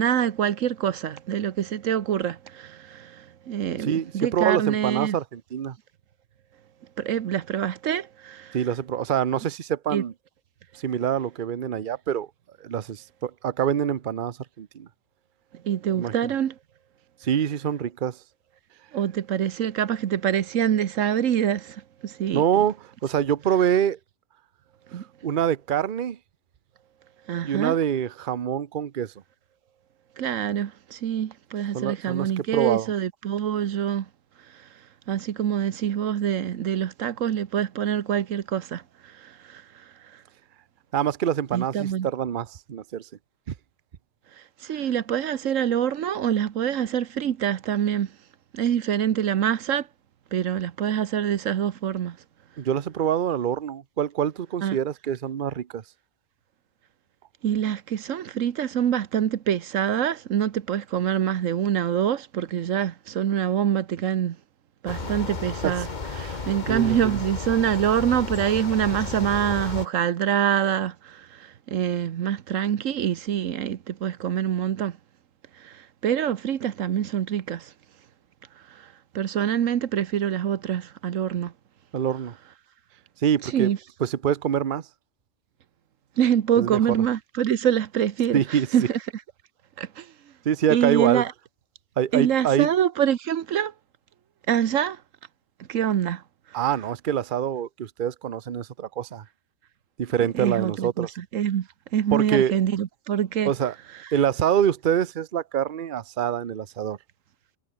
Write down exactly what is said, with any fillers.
nada de cualquier cosa, de lo que se te ocurra. Eh, Sí, sí he de probado las empanadas carne. argentinas. Eh, ¿Las probaste? Sí, las he probado. O sea, no sé si Y sepan similar a lo que venden allá, pero las es- acá venden empanadas argentinas. ¿Y te Imagino. gustaron? Sí, sí son ricas. ¿O te pareció, capaz que te parecían desabridas? Sí. No, o sea, yo probé una de carne y una Ajá. de jamón con queso. Claro, sí. Puedes Son, hacer de la- son jamón las y que he queso, probado. de pollo. Así como decís vos, de, de los tacos le podés poner cualquier cosa. Nada más que las Y empanadas está sí bueno. tardan más en hacerse. Sí, las podés hacer al horno o las podés hacer fritas también. Es diferente la masa, pero las podés hacer de esas dos formas. Yo las he probado al horno. ¿Cuál, cuál tú Ah, consideras que son más ricas? y las que son fritas son bastante pesadas, no te puedes comer más de una o dos porque ya son una bomba, te caen bastante pesadas. En Sí, me cambio, imagino. si son al horno, por ahí es una masa más hojaldrada, eh, más tranqui y sí, ahí te puedes comer un montón. Pero fritas también son ricas. Personalmente prefiero las otras al horno. Al horno. Sí, porque Sí, pues si puedes comer más, puedo es comer mejor. más, por eso las prefiero. Sí, sí. Sí, sí, acá Y el, igual. a- Hay, el hay, hay... asado, por ejemplo, allá, ¿qué onda? Ah, no, es que el asado que ustedes conocen es otra cosa, diferente a la Es de otra nosotros. cosa, es, es muy Porque, argentino. o Porque sea, el asado de ustedes es la carne asada en el asador.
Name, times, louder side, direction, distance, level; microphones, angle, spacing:
voice 1, 0.0-5.2 7.0-8.6 9.9-10.0 15.6-16.5 18.9-22.4 24.9-25.0 27.3-27.8 30.2-34.1 34.5-34.7 35.1-39.6 41.5-42.1 44.6-48.1 48.5-49.9 50.3-52.2 54.6-54.8 57.4-64.4 64.8-65.9 66.2-75.0 75.6-77.7 78.7-78.9 79.1-81.5 83.4-83.8 86.2-89.0 89.8-90.1 90.7-91.3 92.1-93.7 94.5-95.0 95.7-96.2 96.5-96.6 100.3-101.7 101.9-103.5, right 9 dB, 90° right, 1.3 m, -25 dB
voice 2, 3.8-5.8 8.5-10.1 10.7-12.3 12.6-14.9 15.9-16.1 17.2-18.2 22.3-22.8 23.0-24.0 25.2-26.2 27.4-29.1 31.7-32.9 40.9-43.1 52.6-55.8 65.6-65.7 66.2-67.2 81.9-82.3 83.2-83.7 84.0-84.8 86.6-87.0 88.3-88.7 90.4-91.2 92.0-92.7 96.5-99.2 100.0-101.1 102.1-102.5 103.4-103.7 104.1-107.0, right 9 dB, 45° right, 0.9 m, -25 dB
Park Day Pleasantwind roadhumm Birds, 64.9-69.9, left 4 dB, 35° left, 1.5 m, -33 dB
omnidirectional pair, 1.3 m